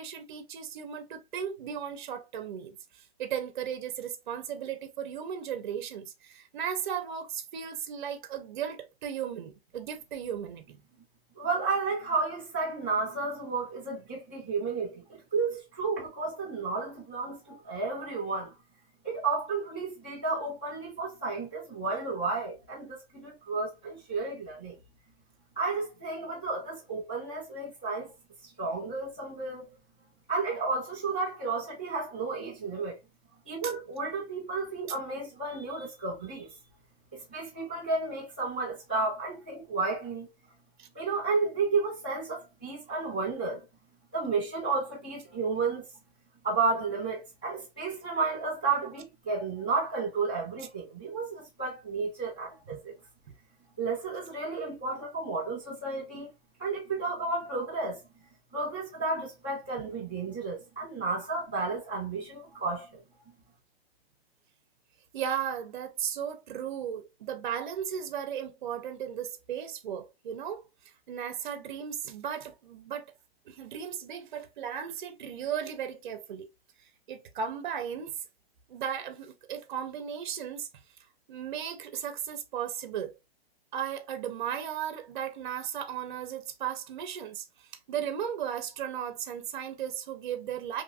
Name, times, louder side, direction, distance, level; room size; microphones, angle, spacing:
voice 1, 0.0-10.8 33.6-33.7 40.8-40.9 52.7-52.8 53.3-53.4 65.1-70.6 71.1-73.1 73.5-76.5 77.1-78.2 78.7-80.7 81.3-83.1 83.7-90.8, right 8 dB, 50° right, 0.6 m, -36 dB
voice 2, 11.4-18.5 19.0-24.8 25.6-28.1 28.4-29.7 30.3-33.0 33.5-36.5 37.1-40.3 40.9-43.6 44.1-45.8 46.4-52.9 53.8-56.3 56.6-58.0 58.5-63.0, right 4 dB, 10° left, 0.3 m, -32 dB
2.7 x 2.4 x 2.6 m
hypercardioid pair, 175°, 31 cm